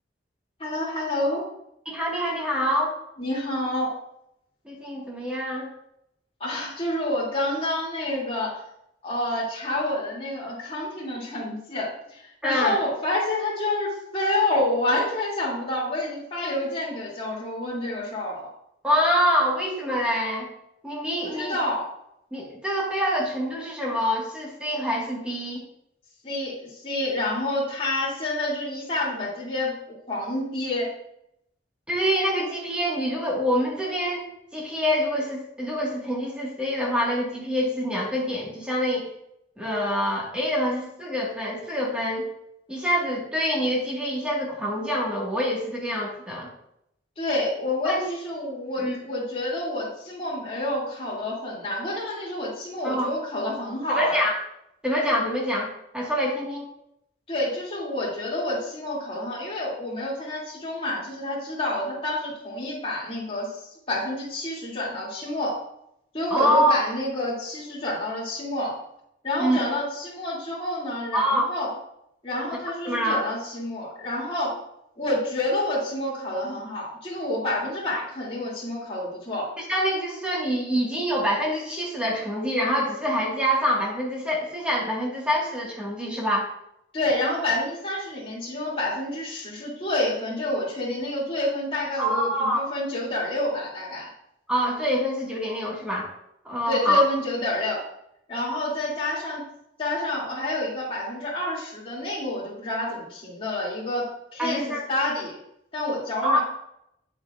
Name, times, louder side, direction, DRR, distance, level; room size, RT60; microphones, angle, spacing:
voice 1, 0.6-1.4 3.2-3.9 6.4-8.6 9.0-18.5 21.2-21.9 26.2-30.9 47.2-54.3 57.3-65.6 66.1-68.8 69.2-71.7 72.2-74.5 75.0-79.5 86.9-94.1 96.7-97.8 98.3-99.4 99.8-105.4 105.7-106.4, left 1 dB, 30° left, -6 dB, 3.1 m, -28 dB
voice 2, 1.9-3.0 4.6-5.7 12.4-12.8 18.8-20.5 20.8-21.6 22.3-25.7 31.9-34.3 34.5-39.1 39.6-42.3 42.7-46.5 47.8-48.0 48.8-49.0 52.8-53.1 53.9-54.4 54.8-56.7 66.3-66.8 69.4-69.6 71.1-71.5 72.8-73.2 77.9-78.0 79.6-86.5 92.0-92.7 94.5-96.1 96.4-97.0 104.4-104.8 106.2-106.4, equal, 5° right, -3 dB, 2.0 m, -25 dB
8.7 x 7.7 x 2.6 m, 0.78 s
head